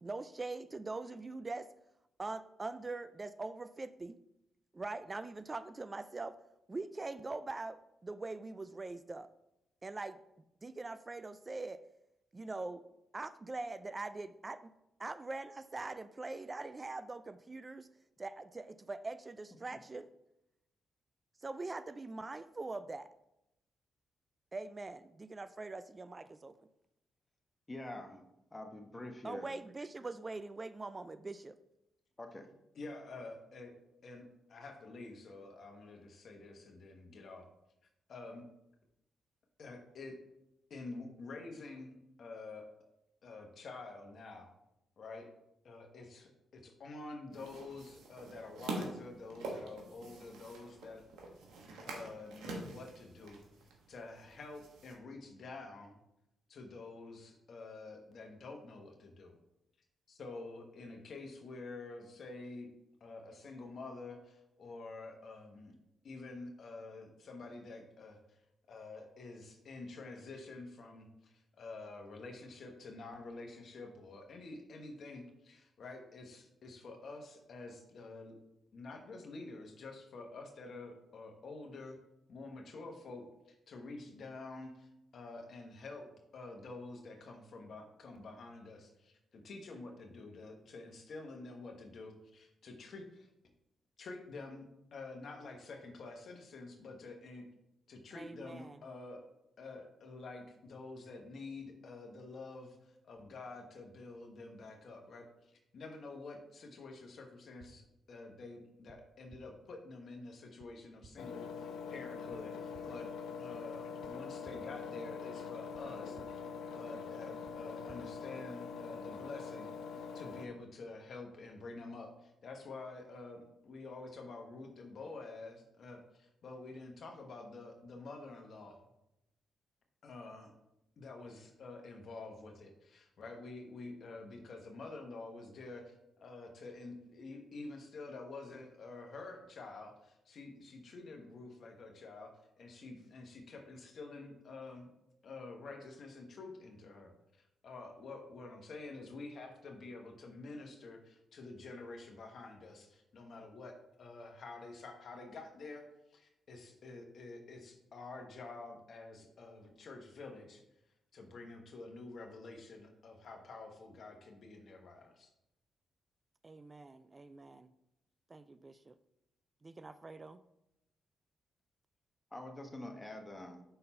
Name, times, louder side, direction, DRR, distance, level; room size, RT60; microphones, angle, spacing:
voice 1, 0.0-1.7 2.2-4.2 4.7-6.4 6.7-9.3 9.8-10.2 10.6-11.8 12.3-12.8 13.1-14.7 15.0-17.9 18.2-20.1 21.4-23.1 24.5-26.6 29.2-31.6 98.1-98.8 166.4-167.7 168.3-168.9 169.6-170.4, right 3 dB, 30° right, 13 dB, 0.3 m, -43 dB
voice 2, 27.7-28.2 28.5-29.5 32.2-32.5 172.3-173.6, left 1 dB, 20° left, 4 dB, 1.1 m, -45 dB
voice 3, 32.7-33.7 34.0-37.5 38.1-38.4 39.6-40.2 40.7-42.7 43.2-44.5 45.0-45.3 45.6-51.0 51.8-53.4 53.9-56.0 56.5-59.3 60.1-62.7 63.0-65.7 66.0-68.4 68.7-78.4 78.7-82.0 82.3-93.3 94.0-94.6 94.9-97.4 97.9-99.2 99.6-113.1 113.4-116.2 116.7-119.7 120.1-128.9 130.0-130.5 131.0-144.9 145.2-160.6 161.1-165.3, left 3 dB, 65° left, 3 dB, 1.1 m, -48 dB
sound 1, 47.3-54.9, right 2 dB, 85° right, 1.2 m, -46 dB
sound 2, 107.6-107.7 108.9-109.0 109.3-109.4 110.6-110.7 111.0-111.1 112.3-112.4 112.7-112.8 114.0-114.1 114.4-114.5 115.7-115.8 116.2-116.3 117.4-117.5 117.9-118.0, right 5 dB, 60° right, 0.7 m, -57 dB
Engine, 111.2-120.5, left 5 dB, 80° left, 0.7 m, -44 dB
5.6 x 4.1 x 5.5 m, 0.85 s
cardioid pair, 65°, 0 cm